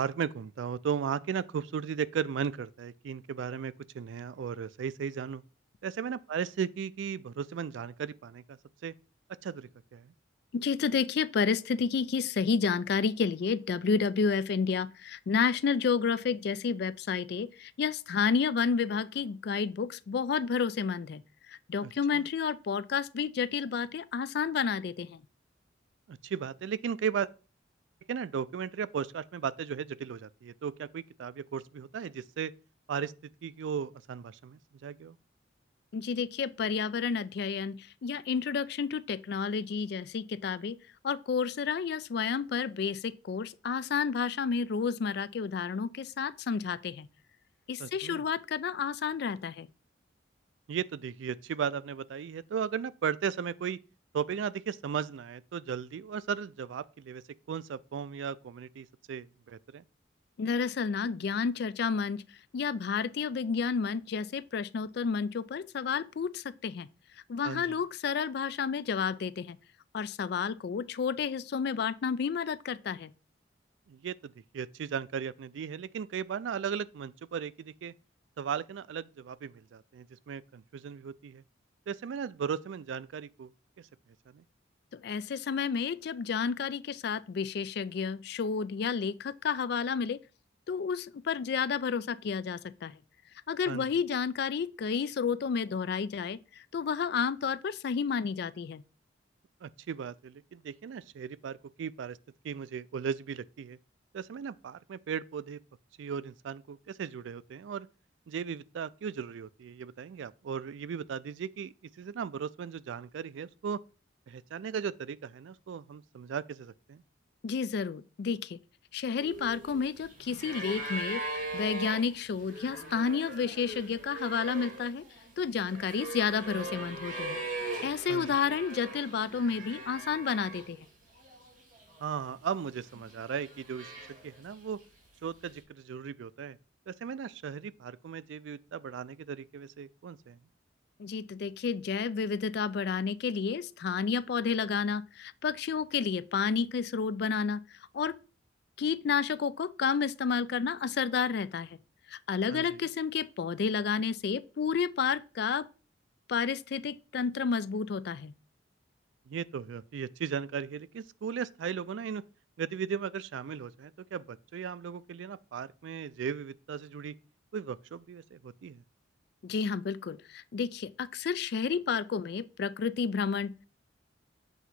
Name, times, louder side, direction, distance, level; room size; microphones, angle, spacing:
voice 1, 0.0-5.4 5.8-8.9 9.4-10.1 21.8-22.3 26.1-27.3 28.1-32.5 32.9-33.1 33.4-35.2 47.8-48.2 50.7-53.8 54.1-59.8 67.4-67.8 73.9-77.9 78.4-81.4 81.9-83.5 83.8-83.9 84.3-84.4 93.7-93.9 99.6-102.2 102.4-103.8 104.1-105.6 106.0-107.9 108.3-113.8 114.3-117.0 128.1-128.4 132.0-134.8 135.2-136.6 136.9-140.4 152.5-152.8 159.3-162.2 162.6-167.2 167.5-168.8, right 7 dB, 80° right, 0.3 m, -36 dB
voice 2, 10.5-21.2 21.5-25.2 35.9-40.8 41.0-47.1 47.7-49.7 60.4-62.2 62.5-66.9 67.3-69.6 69.9-73.1 85.0-90.2 90.7-92.9 93.5-98.8 117.4-118.6 118.9-121.2 121.5-125.1 125.4-127.4 127.8-130.8 141.0-147.6 147.9-148.2 148.8-151.7 152.1-155.7 156.3-158.3 169.4-173.6, left 6 dB, 60° left, 0.3 m, -31 dB
sound 1, 119.2-130.9 131.2-132.1 132.8-134.5 135.5-135.6, right 2 dB, 45° right, 3.0 m, -40 dB
8.0 x 2.8 x 5.8 m
head